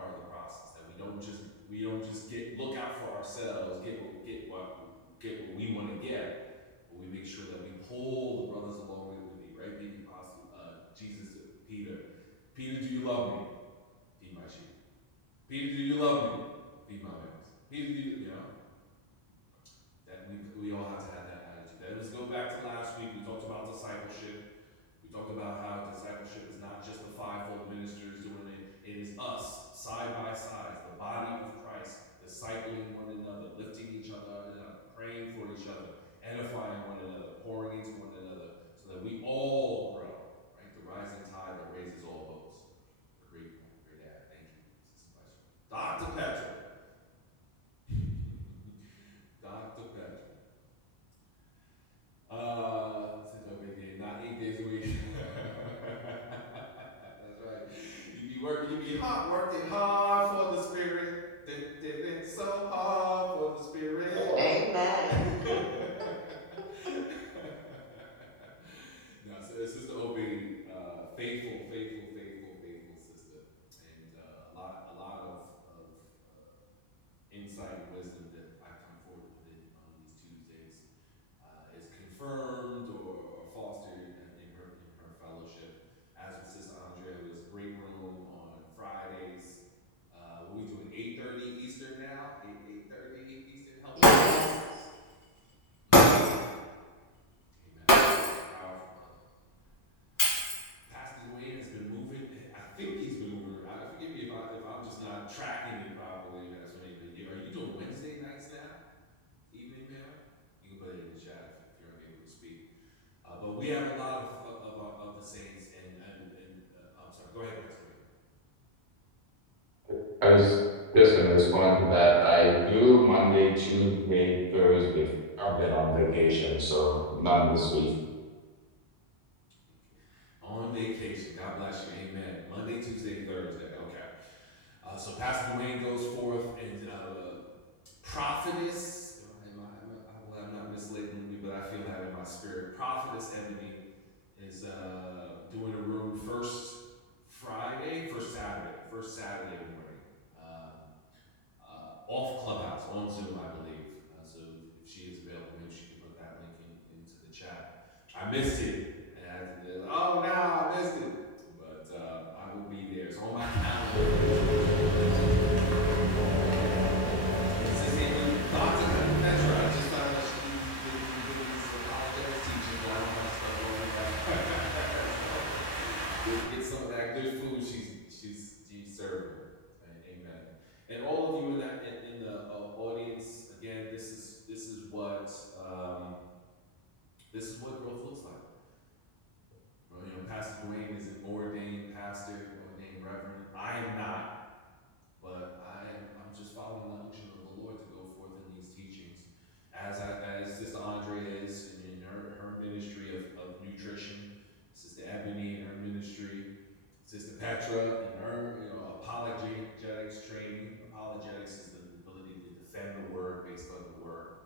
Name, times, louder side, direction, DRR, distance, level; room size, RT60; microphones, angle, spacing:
voice 1, 0.0-6.3 6.9-12.0 12.5-13.4 14.2-14.7 15.5-16.4 16.9-17.3 17.7-18.5 20.1-24.4 25.0-31.9 32.2-35.9 36.2-38.5 38.8-40.2 40.5-42.6 43.3-43.4 43.8-44.4 45.0-45.2 45.7-46.5 47.9-48.3 48.8-50.3 52.3-64.3 65.1-73.4 73.8-75.3 75.6-75.9 76.2-76.5 77.3-80.8 81.4-85.7 86.1-89.6 90.1-94.5 95.9-96.1 97.6-99.1 100.9-108.7 109.5-110.2 110.6-111.5 111.8-112.9 113.2-117.9 129.9-137.4 138.0-143.8 144.4-146.8 147.3-150.0 150.3-150.8 151.1-151.2 151.6-154.6 154.8-158.8 159.1-161.1 161.4-165.8 166.5-167.0 167.6-179.4 179.8-186.1 187.3-188.4 189.9-194.3 195.2-199.1 199.7-204.2 204.7-206.4 207.0-214.3, left 1 dB, 60° left, -11 dB, 1.4 m, -39 dB
voice 2, 64.1-65.6 66.8-66.9 94.0-94.9, equal, 70° right, -3 dB, 1.1 m, -30 dB
Shatter, 94.0-94.6 95.9-96.5 97.9-98.5 100.2-100.8, equal, 30° left, 0.4 m, -22 dB
voice 3, 119.9-120.5 120.9-125.0 125.4-127.9, left 1 dB, 90° right, -7 dB, 1.5 m, -23 dB
sound 1, 163.4-176.4, right 1 dB, 30° right, 0.5 m, -36 dB
sound 2, 163.9-169.6, equal, 75° left, 1.2 m, -27 dB
4.2 x 2.4 x 3.4 m, 1.4 s
omnidirectional pair, 1.1 m